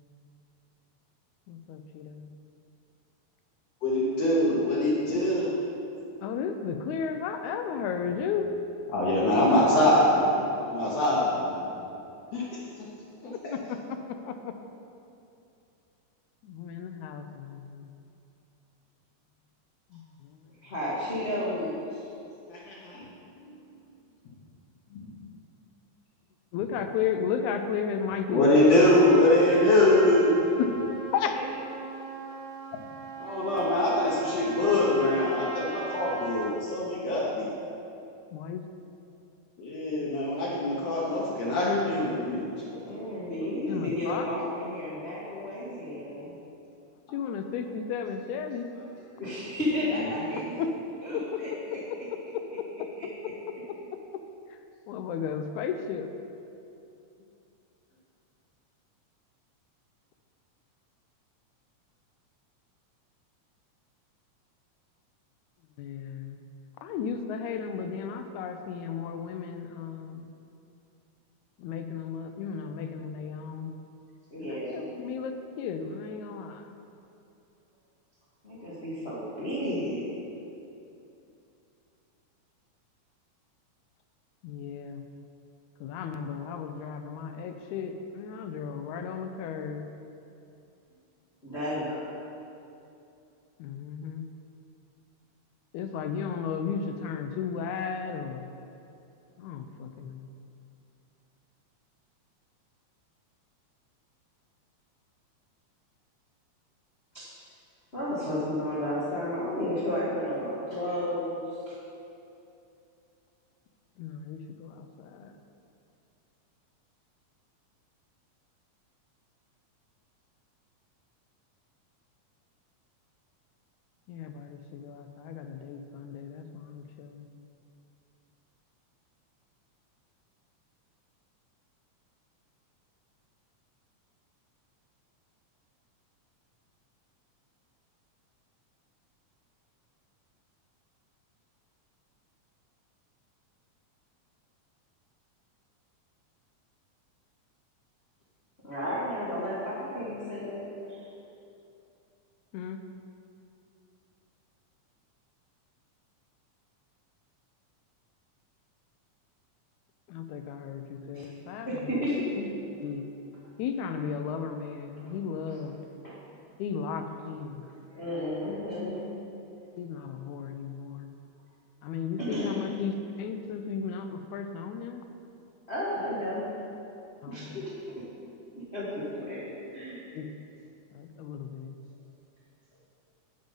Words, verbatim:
What's up, Cheetah? What it do? What it do? Oh, this is the clearest I ever heard you. Oh yeah, man, I'm outside. I'm outside. I'm in the house now. Hot Cheetos. Look how clear! Look how clear his mic is. What it do? What it do? Oh no, man! I think some shit bugged around. I think my car bugged. Something got me. What? Yeah, man. When I get in the car, motherfucker, and I hear you. Mm, you need to get a car from here and back away here. She want a sixty-seven Chevy. Motherfucker, a spaceship. Man, I used to hate them, but then I started seeing more women um, making them up, you know, making them their own. Yeah. Me look cute, I ain't gonna lie. They just be so big. Yeah. Cause I remember I was driving my ex shit, and I drove right on the curb. Damn. Mm-hmm. It's like you don't know if you should turn too wide or I don't fucking know. I was supposed to be going outside. I don't even feel like putting on my clothes. No, you should go outside. Yeah, everybody should go outside. I got a date Sunday. That's why I'm chilling. I already got my left eye cream set up. Hmm. I think I heard you say it. he, he trying to be a lover man. He loves. He locked in. Mm-hmm. He's not a whore anymore. I mean, you see how much he's changed since we've known first known him? Oh, I know. Okay. I'm just playing. A little bit.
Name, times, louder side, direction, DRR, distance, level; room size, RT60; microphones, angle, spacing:
voice 1, 1.5-2.3 6.2-8.6 11.0-11.1 13.5-13.6 14.2-14.5 16.4-17.9 19.9-20.4 26.5-28.5 30.6-30.7 31.1-31.4 38.3-38.7 43.7-44.3 47.1-48.7 50.6-50.7 51.1-51.2 54.9-56.1 65.8-66.4 66.8-70.3 71.6-73.7 74.4-76.6 84.4-85.0 85.8-89.9 93.6-94.3 95.7-98.5 99.4-100.3 114.0-115.3 124.1-127.3 152.5-152.8 160.1-161.9 162.4-162.5 162.8-163.0 163.6-165.8 166.6-167.7 169.8-171.1 171.8-175.1 177.2-177.7 180.2-180.3 180.9-181.7, left 7 dB, 80° left, 7 dB, 1.9 m, -34 dB
voice 2, 3.8-5.6 8.9-11.7 12.3-12.6 13.2-13.5 22.5-23.1 24.9-25.1 28.3-30.3 33.2-37.5 39.6-42.5 49.2-49.3, left 1 dB, 65° left, -6 dB, 1.9 m, -23 dB
voice 3, 20.6-22.0 31.3-31.5 42.6-46.3 49.2-50.5 51.0-52.1 53.0-53.1 74.3-74.9 78.4-80.1 91.4-92.1 107.1-107.3 107.9-111.4 111.7-111.8 148.6-151.1 161.1-161.3 161.7-162.3 164.9-165.1 165.5-165.6 166.0-166.2 167.6-169.0 172.2-172.7 175.7-176.5 177.3-177.7 178.7-180.2, left 1 dB, 50° left, -9 dB, 0.7 m, -33 dB
Trumpet, 28.7-36.5, right 2 dB, 70° right, 1.4 m, -39 dB
9.3 x 5.2 x 5.3 m, 2.7 s
omnidirectional pair, 3.5 m